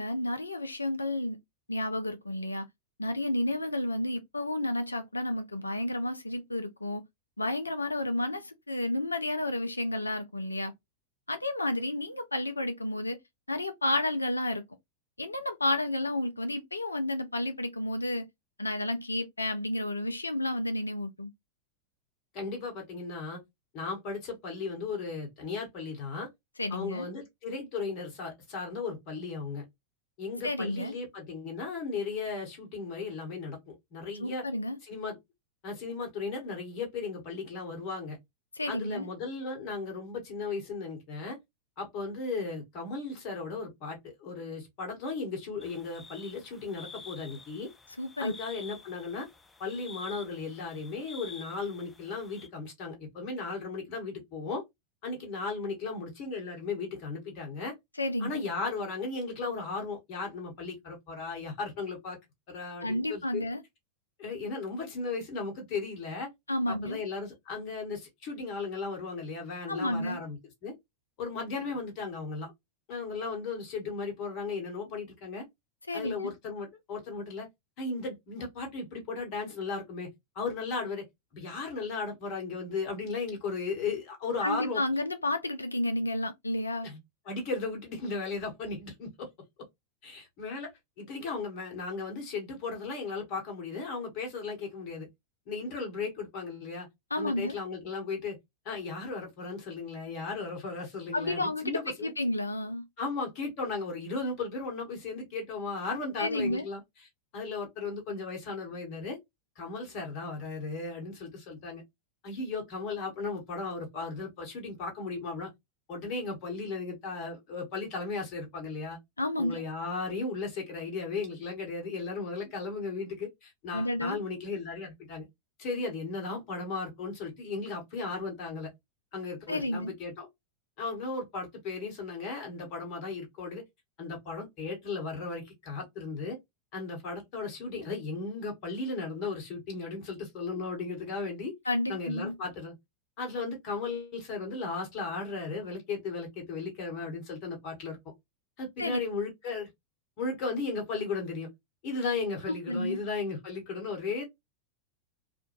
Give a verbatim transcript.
நெறைய விஷயங்கள் ஞாபகம் இருக்கும் இல்லையா? நெறைய நினைவுகள் வந்து இப்பவும் நெனச்சா கூட நமக்கு பயங்கரமா சிரிப்பு இருக்கும். பயங்கரமான ஒரு மனசுக்கு நிம்மதியான ஒரு விஷயங்கள்லாம் இருக்கும் இல்லையா? அதே மாதிரி நீங்க பள்ளி படிக்கும்போது நெறைய பாடல்கள்லாம் இருக்கும். என்னென்ன பாடல்கள்லாம் உங்களுக்கு வந்து இப்பயும் வந்து அந்த பள்ளி படிக்கும்போது, நான் இதெல்லாம் கேட்பேன் அப்படிங்கிற ஒரு விஷயம்லாம் வந்து நினைவூட்டும்? கண்டிப்பா பார்த்தீங்கன்னா, நான் படிச்ச பள்ளி வந்து ஒரு தனியார் பள்ளி தான். அவங்க சரிங்க, வந்து திரைத்துறையினர் சா சார்ந்த ஒரு பள்ளி அவங்க. எங்க சரிங்க. பள்ளியிலேயே பார்த்தீங்கன்னா, நிறைய ஷூட்டிங் மாரி எல்லாமே நடக்கும். நெறைய சூப்பருங்க. சினிமா அ சினிமா துறையினர் நெறைய பேர் எங்க பள்ளிக்குலாம் வருவாங்க. அதுல சரிங்க. முதல்ல நாங்க ரொம்ப சின்ன வயசுன்னு நெனைக்கிறேன். அப்ப வந்து கமல் சாரோட ஒரு பாட்டு, ஒரு படத்தும் எங்க ஷூ எங்க பள்ளியில ஷூட்டிங் நடக்க போகுது அன்னைக்கு. சூப்பருங்க. அதுக்காக என்ன பண்ணாங்கன்னா, பள்ளி மாணவர்கள் எல்லாரையுமே ஒரு நாலு மணிக்கெல்லாம் வீட்டுக்கு அனுப்பிச்சுட்டாங்க. எப்பவுமே நாலரை மணிக்கு தான் வீட்டுக்கு போவோம். அன்னைக்கு நாலு மணிக்கெல்லாம் முடிச்சு எங்க எல்லாரையுமே வீட்டுக்கு அனுப்பிட்டாங்க. ஆனா சரிங்க. யார் வராங்கன்னு எங்களுக்கெல்லாம் ஒரு ஆர்வம். யார் நம்ம பள்ளிக்கு வரப்போறா? யார் நம்மள பார்க்க போறா? அப்படின்னு சொல்லிட்டு. கண்டிப்பாங்க. அ ஏன்னா ரொம்ப சின்ன வயசு நமக்கும் தெரியல. ஆமாங்க, அப்பதான் எல்லாரும் ஸ் அங்க அந்த ஷ் ஷூட்டிங் ஆளுங்கலாம் வருவாங்க இல்லையா? வேன்லாம் வர ஆமாங்க. ஆரம்பிச்சுருச்சு. ஒரு மத்தியானமே வந்துட்டாங்க அவங்கலாம். அவங்கலாம் வந்து ஒரு ஷெட் மாரி போடுறாங்க. என்னென்னவோ பண்ணிட்டு இருக்காங்க. அதுல சரிங்க. ஒருத்தர் மட்டும் ஒருத்தர் மட்டும் இல்ல. "அ இந்த இந்த பாட்டு இப்படி போட்டா டான்ஸ் நல்லா இருக்குமே! அவரு நல்லா ஆடுவாரே! அப்ப யார் நல்லா ஆடப்போறா இங்க வந்து?" அப்படின்லாம் எங்களுக்கு ஒரு எ ஒரு கண்டிப்பா. ஆர்வம். அங்கருந்து பார்த்துக்கிட்டு இருக்கீங்க நீங்க எல்லாம் இல்லையா? படிக்கிறத விட்டுட்டு இந்த வேலைய தான் பண்ணிட்டு இருந்தோம். மேல இத்தனைக்கும் அவங்க மே நாங்க வந்து ஷெட் போடுறதெல்லாம் எங்களால பார்க்க முடியுது. அவங்க பேசுறதெல்லாம் கேட்க முடியாது. இந்த இன்டர்வல் பிரேக் குடுப்பாங்க இல்லையா? அந்த ஆமாங்க. டயத்துல அவங்களுக்கெல்லாம் போயிட்டு, "அ யார் வரப்போறான்னு சொல்லுங்களேன், யார் வரப்போறா சொல்லுங்களேன்" அப்படின்னு அவங்க அப்படின்னு கிட்ட சின்ன போய் பசங்க கேட்பீங்களா? ஆமா கேட்டோம். நாங்க ஒரு இருபது, முப்பது பேர் ஒண்ணா போய் சேர்ந்து கேட்டோமா, ஆர்வம் தாங்கல சரிங்க. எங்களுக்கெல்லாம். அதுல ஒருத்தர் வந்து கொஞ்சம் வயசானவர் மாரி இருந்தாரு. "கமல் சார் தான் வராரு" அப்படின்னு சொல்லிட்டு சொல்ட்டாங்க. ஐய்யய்யோ! கமல் அப்ப நம்ம படம் அவர ப இது ஷூட்டிங் பார்க்க முடியுமா? அப்படின்னா, உடனே எங்க பள்ளியில எங்க த பள்ளி தலைமை ஆசிரியர் இருப்பாங்க இல்லையா? உங்கள ஆமாங்க. யாரையும் உள்ள சேர்க்கிற ஐடியாவே எங்களுக்கெல்லாம் கிடையாது. எல்லாரும் முதல்ல கிளம்புங்க வீட்டுக்கு. அடடா! நாலு மணிக்கெல்லாம் எல்லாரையும் அனுப்பிட்டாங்க. சரி அது என்னதான் படமா இருக்கும்னு சொல்லிட்டு எங்களுக்கு அப்பயும் ஆர்வம் தாங்கல. அங்க இருக்கவங்கள்ட்டலாம் சரிங்க. போய் கேட்டோம். அவங்க ஒரு படத்து பேரையும் சொன்னாங்க. அந்த படமா தான் இருக்கும் அப்படின்னு. அந்த படம் தியேட்டர்ல வர்ற வரைக்கும் காத்திருந்து, அந்த படத்தோட ஷூட்டிங் அதாவது எங்க பள்ளியில நடந்த ஒரு ஷூட்டிங் அப்படின்னு சொல்லிட்டு சொல்லணும் அப்படிங்கிறதுக்காக வேண்டி, நாங்க கண்டிப்பாங்க. எல்லாரும் பார்த்துட்டோம். அதுல வந்து கமல் சார் வந்து லாஸ்ட்ல ஆடுறாரு. "விளக்கேத்து விளக்கேத்து வெள்ளிக்கிழமை" அப்படின்னு சொல்லிட்டு அந்த பாட்டுல இருக்கும். அது பின்னாடி சரிங்க. முழுக்க முழுக்க வந்து எங்க பள்ளிக்கூடம் தெரியும். இதுதான் எங்க பள்ளிக்கூடம், சூப்பருங்க. இதுதான் எங்க பள்ளிக்கூடம்னு ஒரே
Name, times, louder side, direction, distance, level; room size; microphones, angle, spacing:
voice 1, 0.0-1.4 1.7-2.7 3.0-7.0 7.4-10.7 11.3-13.2 13.5-14.6 15.2-18.3 18.6-21.3 26.6-27.1 30.4-30.9 34.2-34.8 38.6-39.1 48.0-48.3 58.0-58.4 62.8-63.6 66.5-67.0 69.7-70.2 75.9-76.3 84.4-86.9 97.1-97.6 101.1-102.8 106.2-106.7 119.2-119.6 123.7-124.2 129.5-129.9 141.7-142.3 148.8-149.0 152.5-153.0, left 1 dB, 80° left, 0.4 m, -31 dB
voice 2, 22.3-23.4 23.7-26.3 26.7-29.6 30.2-34.4 34.8-35.2 35.6-38.2 38.7-41.4 41.8-47.7 48.2-49.3 49.6-54.6 55.0-57.7 58.2-62.2 62.5-63.4 64.2-66.3 66.7-70.4 70.6-70.7 71.2-72.5 72.9-75.4 75.9-77.5 77.8-80.1 80.3-81.0 81.3-84.8 86.8-87.0 87.2-89.3 90.0-90.7 91.0-95.1 95.5-96.9 97.2-98.4 98.6-102.1 103.0-106.8 107.3-109.2 109.6-111.8 112.2-115.5 115.9-119.0 119.4-125.3 125.6-128.7 129.1-130.3 130.8-133.6 134.0-136.4 136.7-141.5 141.9-142.7 143.2-148.0 148.6-149.7 150.2-151.5 151.8-154.2, left 4 dB, 40° left, 1.1 m, -36 dB
sound 1, 45.6-52.5, left 4 dB, 10° left, 0.4 m, -49 dB
2.5 x 2.2 x 2.8 m
figure-of-eight pair, 90°, 0 cm